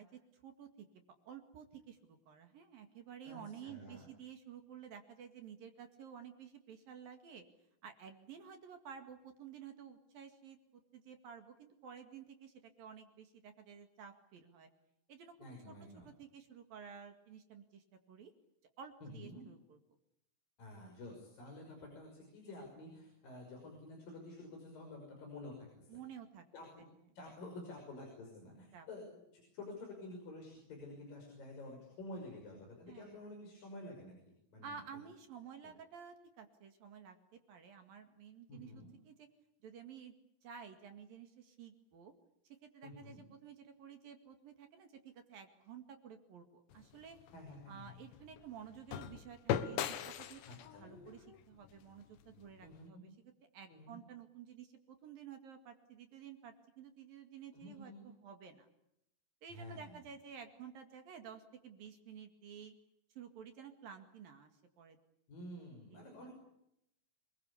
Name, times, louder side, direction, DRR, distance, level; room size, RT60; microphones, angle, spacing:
voice 1, 0.0-7.4 7.8-14.7 15.1-15.3 15.7-15.8 16.0-18.3 18.8-19.8 25.9-26.4 26.8-26.9 28.7-28.9 32.9-33.2 34.6-37.2 37.5-39.3 39.6-40.1 40.4-42.1 42.4-47.2 47.7-50.4 50.7-58.7 59.4-62.7 63.1-64.5 64.8-65.0 65.9-66.3, right 7 dB, 55° right, 7 dB, 3.3 m, -53 dB
voice 2, 3.2-4.1 15.4-16.1 19.0-19.4 20.6-26.0 26.5-26.8 27.2-34.8 38.5-38.9 42.8-43.2 47.3-48.0 50.5-51.0 52.6-53.1 53.7-54.0 57.5-58.0 59.5-60.0 65.3-66.3, left 2 dB, 45° left, 1 dB, 7.4 m, -50 dB
sound 1, 46.7-52.8, left 10 dB, 70° left, 3.4 m, -42 dB
27.5 x 22.0 x 8.4 m, 0.79 s
omnidirectional pair, 5.8 m